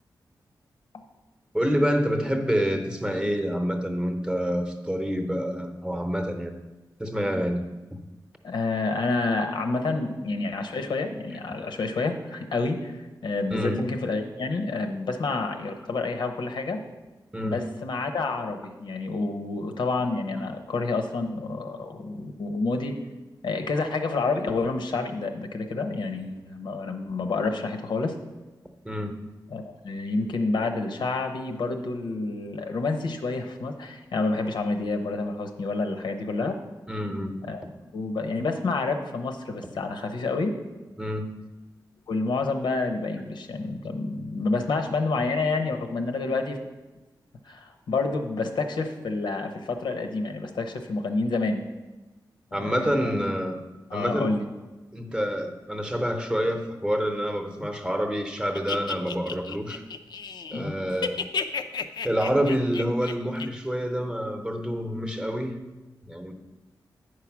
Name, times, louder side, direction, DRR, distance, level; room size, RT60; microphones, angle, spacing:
voice 1, 1.5-6.5 7.0-7.6 7.9-8.0 13.5-13.8 17.3-17.6 28.8-29.1 36.9-37.4 41.0-41.2 52.5-53.6 53.9-54.4 54.9-59.8 60.5-61.2 62.0-65.6 66.0-66.3, equal, 10° right, 4 dB, 0.8 m, -27 dB
voice 2, 8.4-16.8 17.4-22.9 23.4-28.1 29.5-36.6 37.5-37.7 37.9-40.5 42.1-46.6 47.4-51.6 52.5-53.3 53.9-54.4 60.5-60.7, left 3 dB, 90° left, 5 dB, 0.9 m, -28 dB
sound 1, 58.5-60.6 60.9-63.5, left 6 dB, 70° left, 0.5 m, -32 dB
8.9 x 4.8 x 6.0 m, 1.1 s
wide cardioid pair, 150°, 8 cm